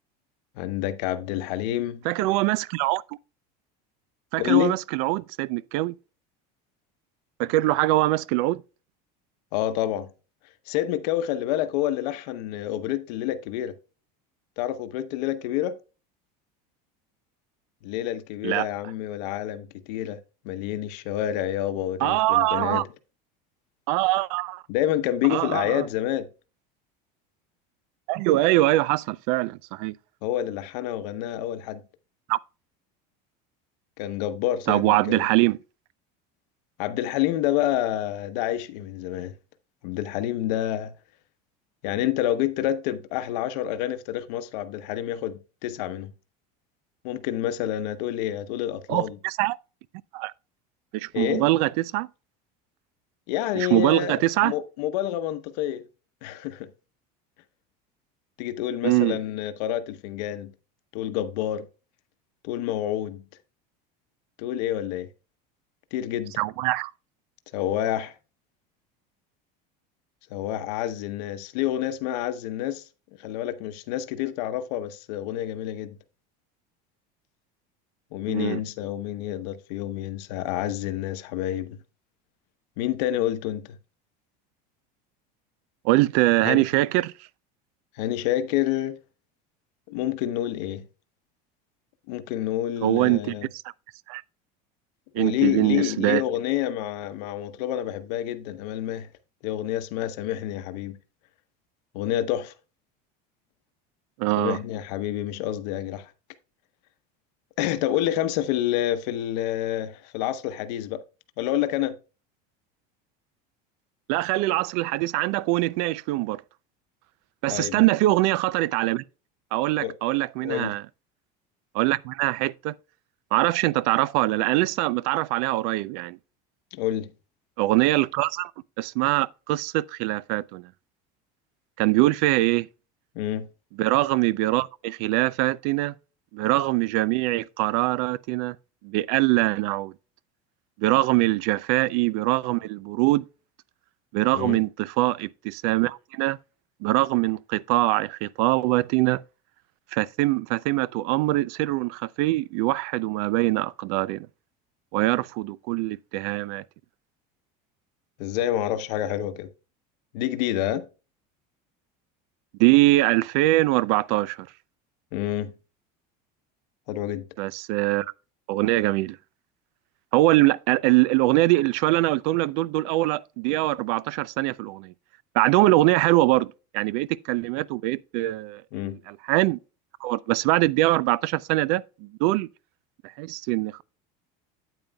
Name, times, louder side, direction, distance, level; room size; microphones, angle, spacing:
voice 1, 0.6-2.0 4.4-4.8 9.5-10.1 10.7-13.8 14.6-15.7 17.8-22.8 24.7-26.3 30.2-31.8 34.0-35.3 36.8-39.3 39.8-40.9 41.8-46.1 47.0-49.2 51.1-51.5 53.3-55.8 56.2-56.7 58.4-60.5 60.9-61.7 62.4-63.2 64.4-65.1 65.9-66.3 67.5-68.1 70.3-72.8 73.2-76.0 78.1-81.8 82.8-83.8 86.4-86.7 87.9-89.0 89.9-90.9 92.1-93.5 95.2-99.1 99.4-101.0 101.9-102.5 104.4-106.1 107.6-111.0 111.4-112.0 117.5-117.8 119.8-119.9 120.4-120.8 126.7-127.1 133.1-133.5 144.3-144.6 158.2-159.5 160.1-160.9 165.1-165.5 166.9-167.3 178.7-179.0, left 12 dB, 80° left, 0.9 m, -28 dB
voice 2, 2.0-3.0 4.3-5.9 7.4-8.6 18.4-18.7 22.0-22.8 23.9-24.6 25.3-25.9 28.1-29.9 32.3-32.4 34.7-35.6 48.9-49.6 50.1-50.3 50.9-52.1 53.5-54.5 58.8-59.2 66.4-66.9 78.3-78.6 85.8-87.1 92.8-93.3 94.1-94.2 95.1-96.2 104.2-104.6 114.1-116.4 117.4-119.0 119.5-120.8 121.7-122.7 123.3-126.2 127.6-128.5 128.8-130.7 131.8-132.7 133.8-135.9 136.3-138.6 138.8-139.9 140.8-143.2 144.1-146.4 146.8-149.2 149.9-154.3 154.9-156.6 162.6-164.5 167.4-168.1 168.5-169.2 170.1-174.9 175.3-176.5 176.7-179.6 180.0-182.5 183.2-183.8, right 18 dB, 65° right, 0.5 m, -23 dB
9.0 x 9.0 x 2.3 m
cardioid pair, 160°, 21 cm